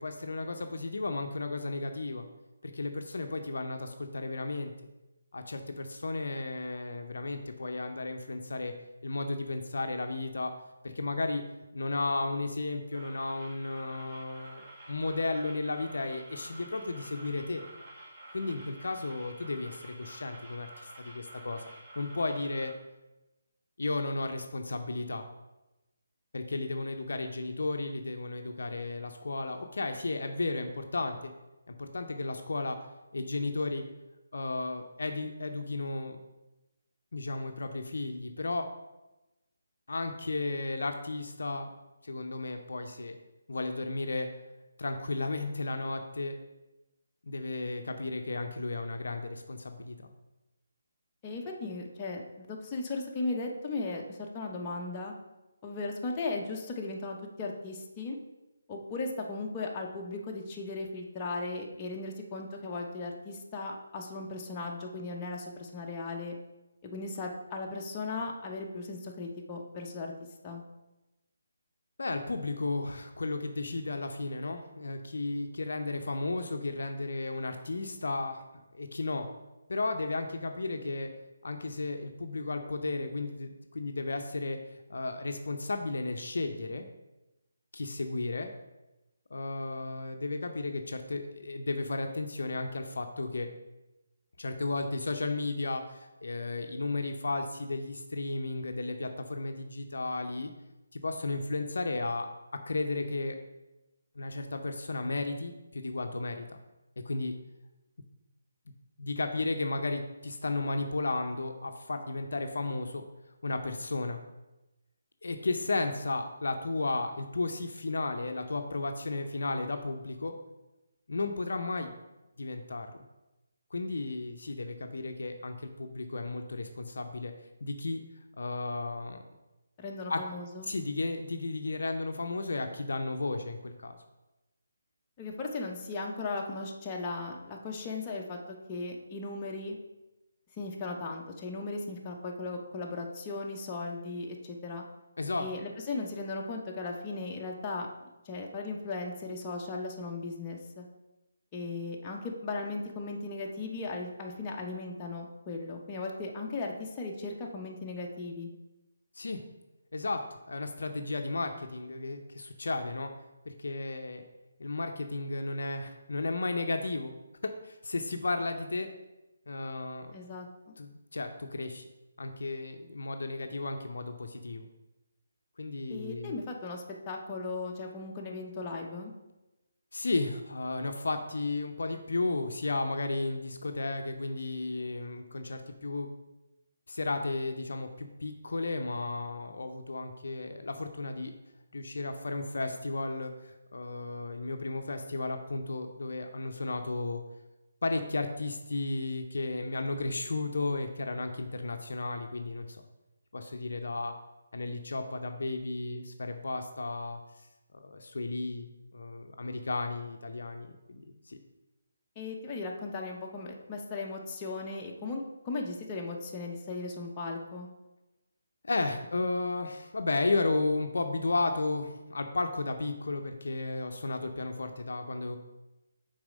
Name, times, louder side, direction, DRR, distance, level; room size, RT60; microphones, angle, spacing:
voice 1, 0.0-2.2 2.6-4.7 5.3-8.7 9.0-10.5 10.8-11.4 11.7-17.6 18.3-20.7 21.0-21.6 22.0-22.7 23.8-25.2 26.3-31.3 31.7-32.8 33.1-33.8 34.3-36.2 37.1-38.7 39.9-41.7 42.0-43.2 43.5-44.3 44.8-46.4 47.2-50.1 72.0-79.3 79.7-81.1 81.4-86.8 87.7-88.5 89.3-93.5 94.4-100.5 100.9-102.3 102.7-103.4 104.2-106.6 107.1-107.3 109.0-113.0 113.4-114.2 115.2-120.3 121.1-121.9 122.4-122.9 123.7-127.3 127.6-128.0 128.4-129.2 130.1-130.2 130.6-134.0 145.2-145.5 159.2-159.4 159.9-163.1 163.5-164.2 164.6-167.1 167.4-168.9 169.5-170.1 170.8-171.9 172.2-174.7 175.6-176.3 179.9-186.1 186.9-191.3 191.7-197.2 197.8-202.8 203.3-204.2 204.5-207.2 207.7-211.4 218.6-225.4, left 3 dB, 70° left, 5 dB, 0.6 m, -34 dB
End scratch, 12.9-22.7, right 1 dB, 25° right, 1.6 m, -50 dB
voice 2, 51.2-55.1 55.6-58.2 58.7-66.4 66.8-70.1 70.4-70.6 129.8-130.7 135.2-138.4 138.7-139.8 140.6-144.8 145.4-147.9 148.2-150.9 151.5-158.5 170.1-170.7 175.9-179.1 212.2-217.7, left 3 dB, 25° left, -1 dB, 0.9 m, -37 dB
6.1 x 4.1 x 5.0 m, 1.0 s
figure-of-eight pair, 150°, 0 cm